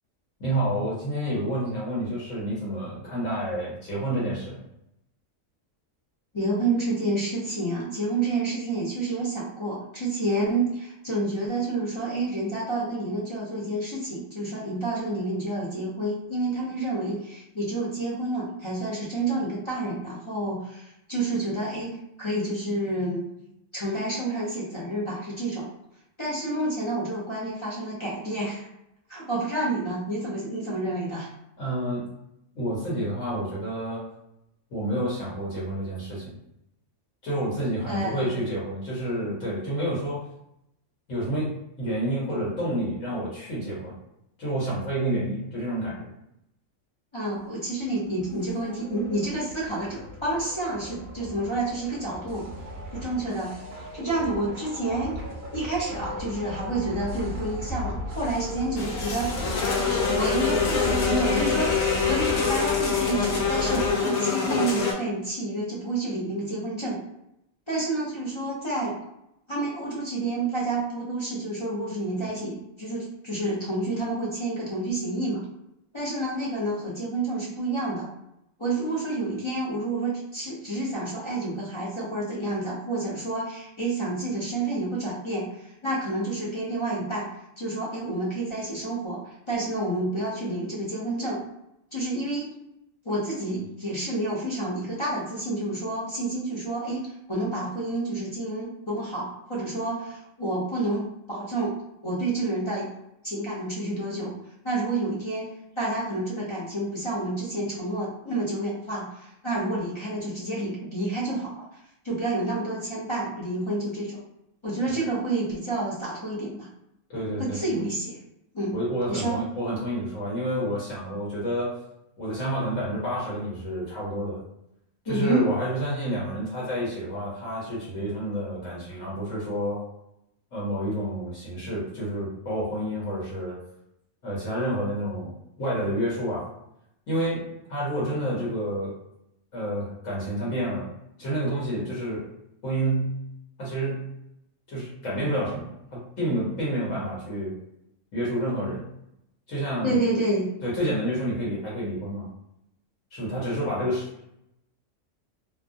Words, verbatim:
你好，我今天有个问题想问你，就是你怎么看待结婚这件事？结婚这件事情啊，结婚这件事情也确实有想过。之前总觉得就是说，哎，人家到一个年龄就要做一件事情，就是说你到这个年龄你就要结婚，因为他们认为你只有结婚了才算是真正一个大人，然后就是觉得哎，可以就是承担社会上一些责任吧，是这种。但是目前呢，我这个观念发生了改变，我不知道你呢，你怎么你怎么认为的？嗯，我自己的话，我觉得我没有想过结婚这件事情，就是我自己好像不会呃，去结婚，就是对，就没有说有什么原因或者动力让我去结婚，就是我想不出来一个原因，就这种感觉。嗯，我其实你你你这个问题，你你这个思考的这个方向是就怎么说呢？就是一个角度是正确的，是这样子。我之前一开始啊，就是还会觉得对婚姻向往，后来时间久了觉得，我因为自己没有，就是说和你一般会去那种在社会上会签订一份契约，就不会去领那个结婚证。但是呢，就是说在他们欧洲这边，大家不都是就是说，如果说你们在一起居住，就是同居，他们会签一个同居协议嘛？但是呢，那个呢和结婚证是不一样的。我如果说有一天，我如果说只是只是想说，哎，有个孩子或者怎样子，或者说，哎，想自己的身份有个转变，那可能就是跟另外一半，就是说，哎，我们可以在一起生活，但是呢，我们不要去领这个结婚证，就是因为我自己也是没有非常一个大的自信，就是说信心，就是说，哎，我能把婚姻就是经营多么好，或者说我不能保证我对这个人的情感能持续多久。那如果有一天大家可能这个感情不像我们之前承诺那么久远的话，那如果离开呢，就直接离离开就好了，就不要有那么多牵绊，离婚就这种。我觉得这个会比较洒脱一点吧，会对对对。自由一些。嗯，我我你说。很同意，我很同意你的说法，因为我想了，我觉得我的想法可能百分之八十跟你是差不多的，就是嗯哼。我还是相信两个人他在一起的话，他是取决于他们的感情，而不是说呃某一种形式，就是包括婚姻或者是呃其他任何的那种外在的约束啊。因为他如果真的这个呃感情它变了，其实那个东西就是婚姻，它其实就是改变不了什么，它并没并没有办法去约束任何人。就对像对对。对最简单就是说你可以离还可以离婚嘛，是不是？他只是把这个事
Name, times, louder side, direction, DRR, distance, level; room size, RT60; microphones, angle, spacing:
voice 1, 0.4-4.6 31.6-32.2 32.5-34.1 34.7-36.3 37.2-40.2 41.1-43.9 44.4-46.1 114.9-115.0 117.1-117.6 118.7-121.7 122.2-124.4 125.0-129.8 130.5-133.6 134.2-135.3 135.6-136.5 137.1-139.0 139.5-140.9 141.2-142.3 142.6-143.2 143.6-144.1 144.7-147.5 148.1-148.9 149.5-150.0 150.6-152.3 153.1-154.2, right 1 dB, 70° left, -6 dB, 1.3 m, -29 dB
voice 2, 6.3-23.2 23.7-25.7 26.2-28.7 29.1-31.3 37.8-38.3 47.1-52.5 52.9-55.2 55.5-59.3 60.1-67.0 67.7-69.0 69.5-75.4 75.9-78.1 78.6-87.3 87.6-91.4 91.9-92.5 93.0-101.7 102.0-102.9 103.2-104.3 104.6-111.8 112.0-114.2 114.6-116.7 117.4-118.2 118.5-118.7 119.1-119.4 125.1-125.5 149.8-150.5, right 2 dB, 35° left, -6 dB, 0.4 m, -29 dB
sound 1, 47.8-63.9, equal, 45° right, 0.8 m, -36 dB
sound 2, 58.8-64.9, left 5 dB, 90° left, 1.1 m, -25 dB
2.8 x 2.1 x 2.5 m, 0.81 s
omnidirectional pair, 1.4 m